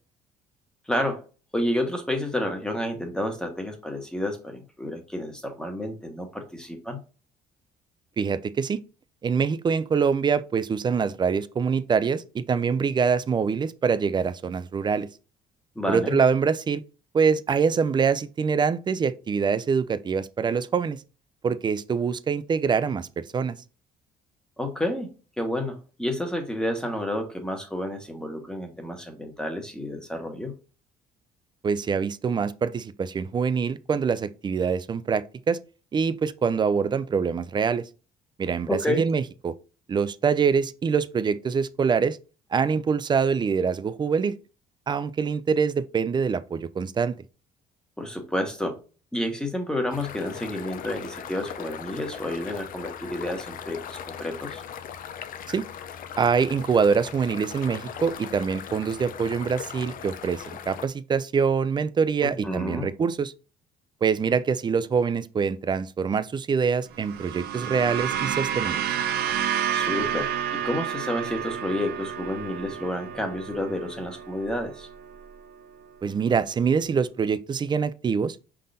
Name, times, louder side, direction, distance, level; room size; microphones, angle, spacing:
voice 1, 0.9-1.2 1.5-7.0 15.7-16.1 24.6-25.1 25.4-30.5 38.7-39.1 48.0-48.8 49.1-54.6 62.2-62.9 69.7-74.9, left 1 dB, 5° left, 1.2 m, -30 dB
voice 2, 8.2-8.8 9.2-15.1 15.9-16.8 17.1-21.0 21.4-23.6 31.6-35.6 35.9-37.8 38.4-39.5 39.9-42.2 42.5-44.3 44.9-47.2 55.5-55.6 56.2-63.3 64.0-68.8 76.0-78.4, right 6 dB, 25° right, 0.4 m, -24 dB
sound 1, 49.9-60.9, left 8 dB, 55° left, 0.5 m, -39 dB
sound 2, 66.9-75.4, right 9 dB, 75° right, 0.6 m, -30 dB
5.5 x 3.7 x 2.6 m
cardioid pair, 110°, 17 cm